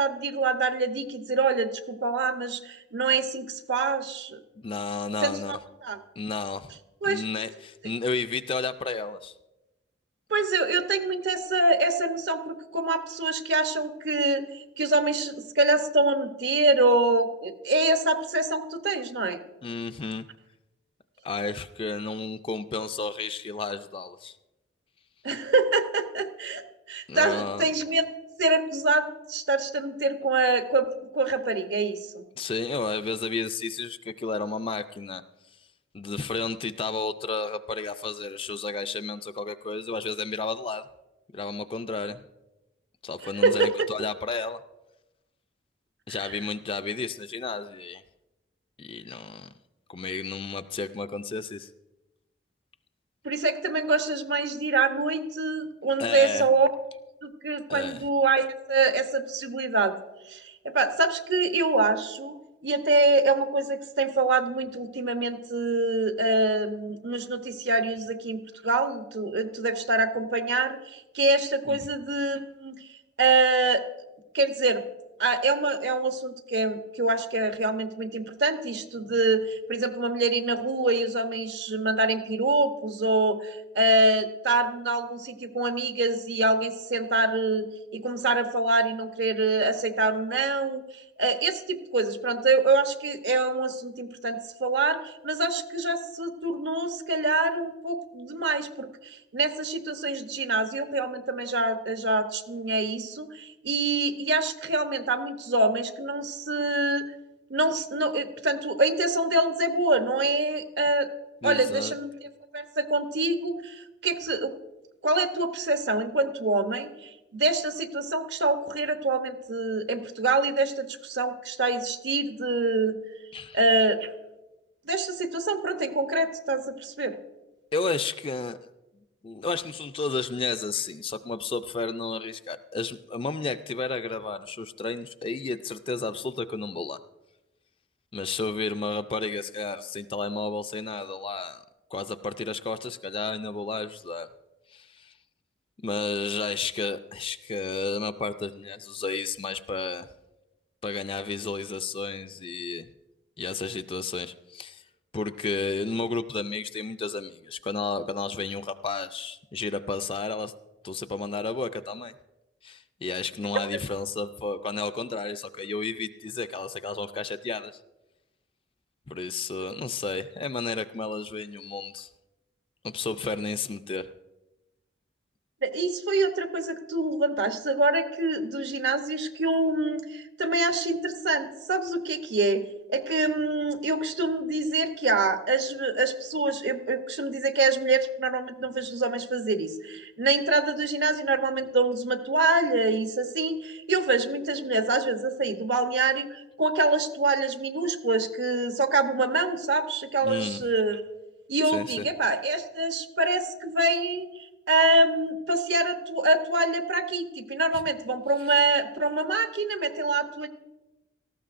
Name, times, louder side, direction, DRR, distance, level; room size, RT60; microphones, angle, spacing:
voice 1, 0.0-4.4 5.2-5.6 5.8-6.0 7.0-7.2 10.3-19.4 25.2-26.6 26.9-28.1 28.4-32.2 43.3-43.9 53.2-56.7 57.2-60.0 60.3-62.4 62.6-72.8 73.2-73.8 74.3-74.8 75.2-87.7 87.9-90.8 91.2-107.0 107.5-111.1 111.4-112.1 112.5-114.5 115.0-123.0 123.5-124.1 124.9-127.2 175.6-201.0 201.5-210.5, right 2 dB, 75° right, 8 dB, 0.9 m, -25 dB
voice 2, 4.6-5.6 6.2-6.7 7.1-9.3 19.6-20.2 21.2-24.4 27.1-27.7 32.4-35.2 35.9-40.9 41.3-42.3 43.0-44.6 46.1-48.0 48.8-49.5 49.9-51.7 56.0-56.5 57.7-58.0 71.7-71.8 111.4-111.9 123.3-123.6 127.7-128.7 129.2-137.0 138.1-141.6 141.9-144.3 144.7-145.1 145.8-150.1 150.8-152.9 153.4-154.8 155.1-160.5 160.8-162.1 162.6-167.8 169.1-172.1 172.8-174.1 200.2-200.6 201.7-202.1, left 4 dB, 30° left, 12 dB, 0.3 m, -32 dB
18.0 x 14.0 x 2.5 m, 1.0 s
head